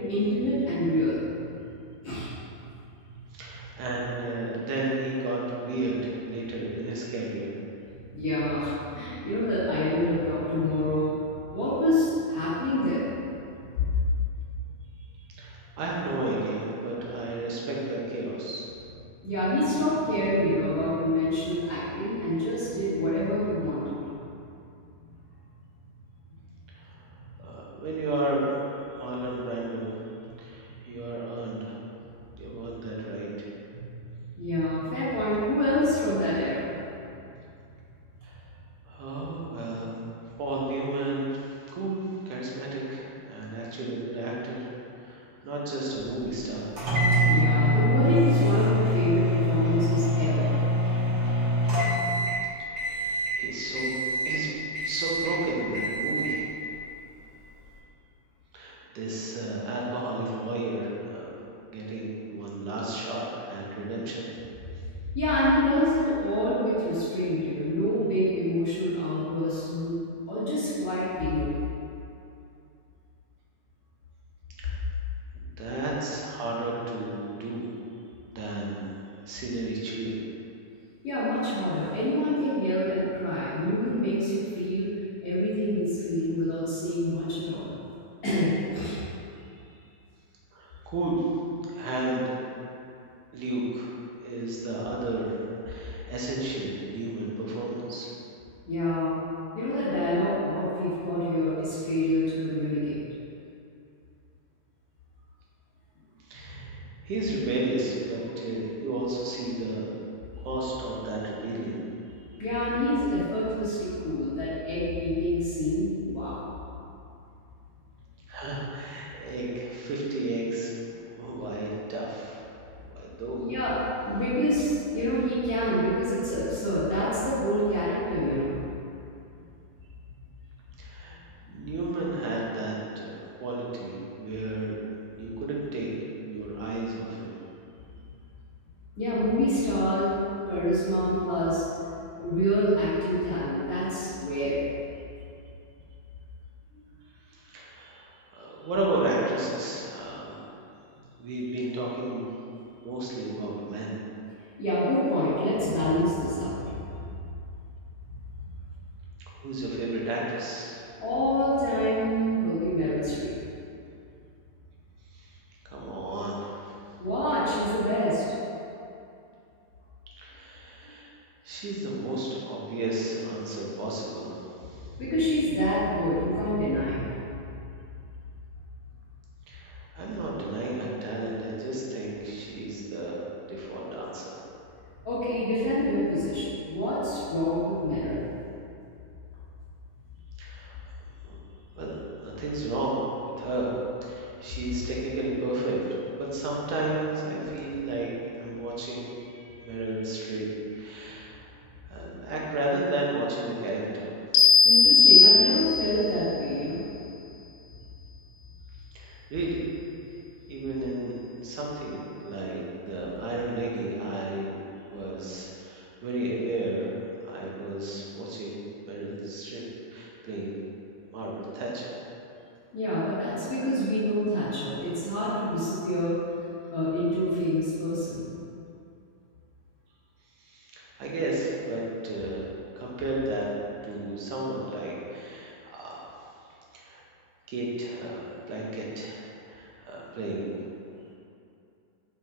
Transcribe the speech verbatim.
intimate and real. And uh, then he got weird later in his career. Yeah, you know that I want to talk tomorrow. What was happening then? I have no idea, but I respect the chaos. Yeah, he stopped caring, you know, about conventional acting and just did whatever he wanted. Uh, when you are Marlon Brando, you are earned. You've earned that right. Yeah, fair point. Who else from that era? Oh, well, Paul Newman, cool, charismatic, and actually a good actor, not just a movie star. Yeah, The Verdict is one of my favorite performances ever. He's so he's so broken in that movie. This uh, alcoholic lawyer uh, getting one last shot at redemption. Yeah, and he does it all with restraint, you know, no big emotional outbursts n- or just quiet dignity. That's harder to do than scenery chewing. Yeah, much harder. Anyone can yell and cry. Newman makes you feel everything he's feeling without saying much at all. Cool. And Luke is the other essential Newman performance. Yeah, you know that dialogue, what we've got here is failure to communicate. He's rebellious, but uh, you also see the cost of that rebellion. Yeah, and he's effortlessly cool. That egg eating scene, wow. Egg, fifty eggs. Why tough? Why though? Yeah, because, you know, he can, because it's absurd. That's the whole character, you know. Newman had that uh, quality where you couldn't take your eyes off him. Yeah, movie star, charisma plus real acting talent. That's rare. Uh, what about actresses? Um, we've been talking mostly about men. Yeah, good point. Let's balance this out. Who's your favorite actress? All time will be Meryl Streep. Come on. What? She's the best. She's the most obvious answer possible. Because she's that good. You can't deny it. I'm not denying her talent, I just think she's the default answer. Okay, defend your position. What's wrong with Meryl? Well, nothing's wrong with her. She's technically perfect, but sometimes I feel like I'm watching Meryl Streep um, act rather than watching a character. Interesting. I've never felt that way, you know. Really, even in something like The Iron Lady, I was very aware I was watching Meryl Streep playing Margaret Thatcher. Yeah, but that's because we know Thatcher. It's hard to disappear uh, into a famous person. I guess, but uh, compare that to someone like uh, Kate uh, Blanket uh, playing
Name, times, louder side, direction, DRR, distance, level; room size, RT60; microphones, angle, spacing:
voice 1, 0.1-1.4 2.0-2.3 8.1-11.1 11.5-13.0 13.8-13.9 19.2-24.0 34.2-36.7 47.3-50.5 65.2-70.0 70.3-71.5 81.0-84.9 85.2-87.7 88.2-89.0 98.7-99.2 99.5-103.0 112.4-116.4 123.4-123.8 124.0-128.6 131.5-131.6 139.0-140.1 140.5-141.7 142.1-144.6 154.6-157.3 161.0-163.3 167.0-168.2 174.9-177.1 185.1-188.2 204.6-206.8 222.7-226.1 226.7-228.3, left 1 dB, 60° left, -11 dB, 1.9 m, -27 dB
voice 2, 3.3-7.5 15.3-18.7 26.7-27.1 27.4-29.9 30.4-31.9 32.4-33.5 38.2-38.4 38.9-40.0 40.4-44.7 45.0-46.8 52.6-53.9 54.2-56.8 58.5-61.3 61.7-64.3 74.6-74.8 75.3-77.7 78.4-80.2 89.7-89.8 90.5-91.3 91.7-92.5 93.3-98.2 106.2-106.7 107.0-109.9 110.4-111.8 118.3-120.8 121.1-122.4 123.0-123.4 130.8-131.2 131.5-134.8 135.2-135.9 136.2-137.4 147.3-150.4 151.2-152.3 152.8-154.0 159.3-160.8 165.1-165.4 165.7-166.8 170.2-171.1 171.4-174.9 179.5-184.4 190.4-190.8 191.2-191.4 191.8-193.7 194.0-198.1 198.4-201.5 201.9-204.1 208.9-209.6 210.5-218.6 218.8-219.6 219.9-220.5 221.1-222.0 230.4-232.5 232.8-233.5 233.8-236.0 236.7-237.0 237.5-240.6, right 2 dB, 90° right, -3 dB, 2.4 m, -33 dB
sound 1, 46.8-52.4 52.8-53.3 53.8-54.4 54.7-55.4 55.7-56.4, equal, 45° right, 1.6 m, -25 dB
sound 2, 204.3-206.1, left 4 dB, 85° left, 1.5 m, -17 dB
5.9 x 4.5 x 3.5 m, 2.6 s
omnidirectional pair, 3.5 m